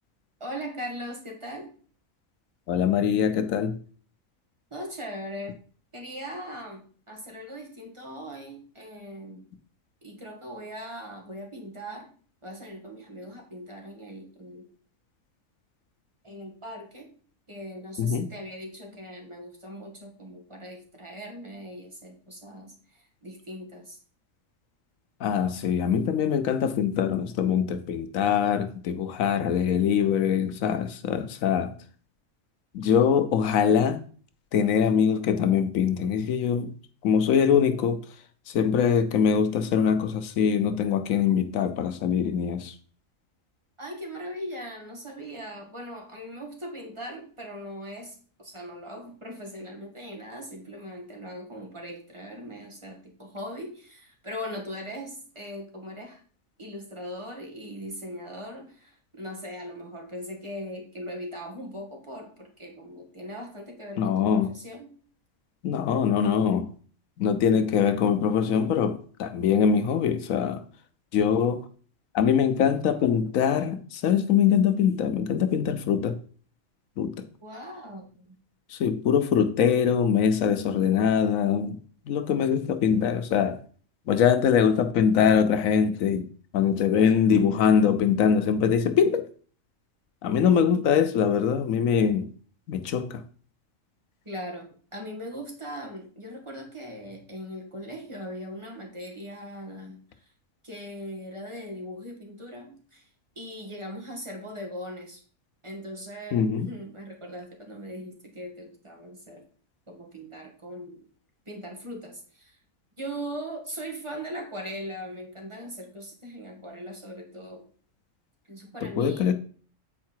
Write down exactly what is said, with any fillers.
Hola Carlos, ¿qué tal? Hola María, ¿qué tal? Todo chévere. Quería hacer algo distinto hoy eh, y creo que voy a, voy a pintar. Voy a salir con mis amigos a pintar en el, en, en el parque, que no sé si te Ujú. había dicho que me gusta mucho como para distraerme y hacer cosas distintas. Ah, sí, a mí también me encanta pintar, honestamente, pintar, dibujar al aire libre, o sea, o sea, o sea, yo ojalá tener amigos que también pinten. Es que yo, como soy el único, siempre que me gusta hacer una cosa así, no tengo a quién invitar para salir ni eso. Ay, qué maravilla, no sabía. Bueno, a mí me gusta pintar, pero no es, o sea, no lo hago profesionalmente ni nada, simplemente lo hago como para distraerme, o sea, tipo hobby. Pero bueno, tú eres, eh, como eres ilustrador y diseñador, no sé, a lo mejor pensé que, que lo evitabas un poco por, porque como tiene bastante que ver con tu No, profesión. no, no, no, no tiene que ver con mi profesión, pero también es mi hobby. O sea, yo, a mí me encanta pintar, ¿sabes qué me encanta pintar? Me encanta pintar fruta. Fruta. ¡Wow! Sí, puro frutero, mesa desordenada, lo que me gusta pintar. O sea, mucha gente le gusta pintar a otra gente y cuando te ven dibujando o pintando siempre te dicen, pinta. A mí no me gusta eso, la verdad, a mí me, me choca. Claro, a mí me gusta, yo recuerdo que en el colegio había una materia que era de dibujo y pintura y llegamos a hacer bodegones. Entonces, Ujú. me recordaste cuando me dijiste que te gustaba hacer como pintar con pintar frutas. Yo soy fan de la acuarela, me encantan hacer cositas en acuarela sobre todo. Eso para ¿Tú puedes mí, creer?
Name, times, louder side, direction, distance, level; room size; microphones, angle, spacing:
voice 1, 0.4-1.7 4.7-5.6 5.9-9.5 10.0-12.1 12.4-14.7 16.2-17.1 17.5-24.0 43.8-56.2 56.6-64.9 77.4-78.4 94.3-100.3 100.6-103.1 103.4-105.2 105.6-109.4 109.9-111.0 111.5-112.6 113.0-117.6 118.5-119.3, equal, 20° right, 2.0 m, -40 dB
voice 2, 2.7-3.8 18.0-18.3 25.2-31.7 32.7-34.0 34.5-36.7 37.0-38.0 38.5-42.7 64.0-64.5 65.6-66.7 67.2-70.6 71.1-71.6 72.1-76.2 77.0-77.2 78.7-81.8 82.1-83.6 84.1-86.3 86.5-89.3 90.2-92.3 92.7-93.2 106.3-106.7 119.0-119.3, left 7 dB, 85° left, 1.1 m, -23 dB
8.4 x 4.7 x 4.5 m
omnidirectional pair, 1.4 m